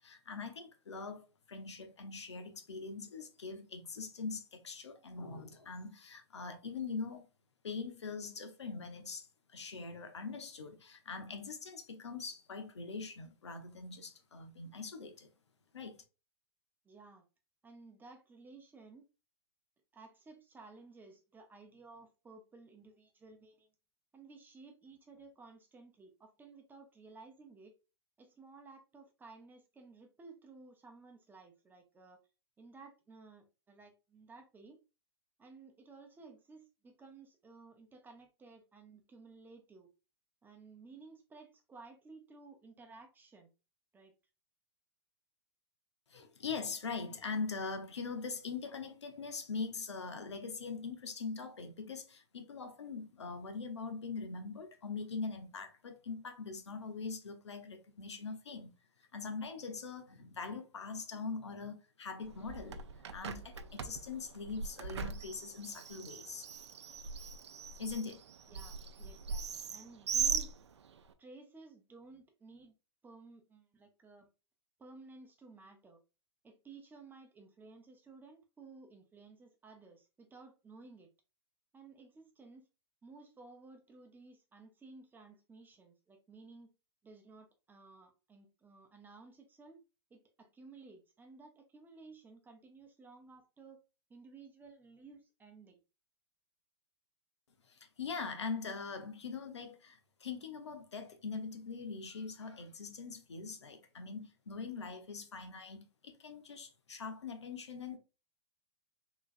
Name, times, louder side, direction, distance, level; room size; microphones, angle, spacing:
voice 1, 0.0-7.3 7.6-15.3 15.7-16.0 46.1-58.7 59.1-66.5 67.8-68.2 97.7-108.0, left 4 dB, 90° left, 0.8 m, -42 dB
voice 2, 16.8-17.3 17.6-19.0 19.9-23.7 24.1-27.7 28.2-32.2 32.6-34.8 35.4-39.9 40.4-43.5 43.9-44.1 68.5-70.5 71.2-72.7 73.0-74.3 74.8-76.0 76.4-81.1 81.7-82.7 83.0-86.7 87.0-89.8 90.1-93.8 94.1-95.8 98.0-98.2, right 3 dB, 15° right, 0.7 m, -56 dB
Bird, 62.2-71.1, right 6 dB, 85° right, 0.5 m, -40 dB
3.8 x 3.0 x 2.5 m
hypercardioid pair, 120°, 14 cm